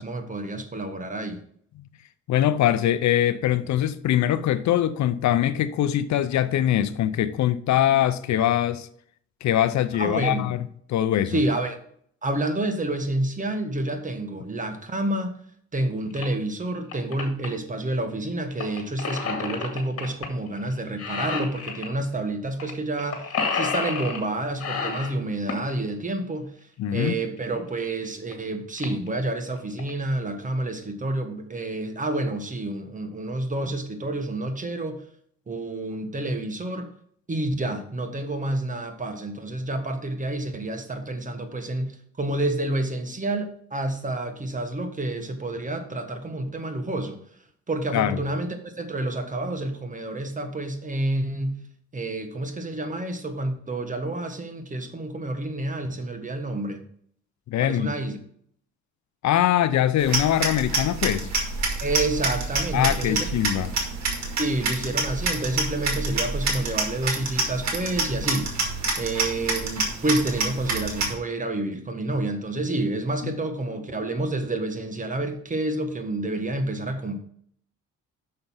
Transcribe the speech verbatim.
¿Cómo me podrías colaborar ahí? Bueno, parce, eh, pero entonces, primero que todo, contame qué cositas ya tenés, con qué contás, qué vas, qué vas a Ah, bueno. llevar, todo eso. Sí, a ver, hablando desde lo esencial, yo ya tengo la cama, tengo un televisor, tengo el el espacio de la oficina, que de hecho este escritorio yo tengo pues como ganas de repararlo porque tiene unas tablitas pues que ya se están embombadas por temas de humedad y de tiempo. Ujú. Eh, pero pues eh, sí, voy a llevar esta oficina, la cama, el escritorio. Eh, ah, bueno, sí, un- un- unos dos escritorios, un nochero, un televisor y ya, no tengo más nada, parce. Entonces ya a partir de ahí sería estar pensando pues en como desde lo esencial hasta quizás lo que se podría tratar como un tema lujoso. Porque Claro. afortunadamente pues dentro de los acabados el comedor está pues en, eh, ¿cómo es que se llama esto? Cuando ya lo hacen, que es como un comedor lineal, se me olvida el nombre. Parece una Ven. isla. Ah, ya sé, una barra americana, pues. Exactamente, Ah, qué entonces chimba. sí, lo hicieron así, entonces simplemente sería pues como llevarle dos sillitas pues y así. Eh, pues teniendo en consideración que voy a ir a vivir con mi novia. Entonces sí, es más que todo como que hablemos desde lo esencial a ver qué es lo que debería empezar a comprar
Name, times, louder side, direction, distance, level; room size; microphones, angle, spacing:
voice 1, 0.0-1.4 10.0-10.5 11.3-11.8 12.2-15.4 15.7-26.5 26.9-35.0 35.5-36.9 37.3-47.2 47.7-51.6 51.9-56.9 57.6-58.2 61.8-63.3 64.4-77.2, right 2 dB, 25° right, 1.4 m, -29 dB
voice 2, 2.3-8.9 9.4-10.6 10.9-11.4 26.8-27.2 47.9-48.2 57.5-57.9 59.2-61.3 62.7-63.7 73.2-73.3, left 11 dB, 65° left, 0.6 m, -22 dB
sound 1, 16.1-16.2 16.7-17.5 18.6-20.3 20.6-20.7 21.0-21.9 22.6-22.7 23.0-24.2 24.6-25.7 27.4-27.5 28.0-28.1 28.3-28.4 28.8-29.1 29.6-29.9, left 5 dB, 50° left, 2.1 m, -30 dB
sound 2, 60.0-71.1, right 3 dB, 65° right, 2.1 m, -27 dB
6.7 x 5.8 x 5.5 m
cardioid pair, 90°, 30 cm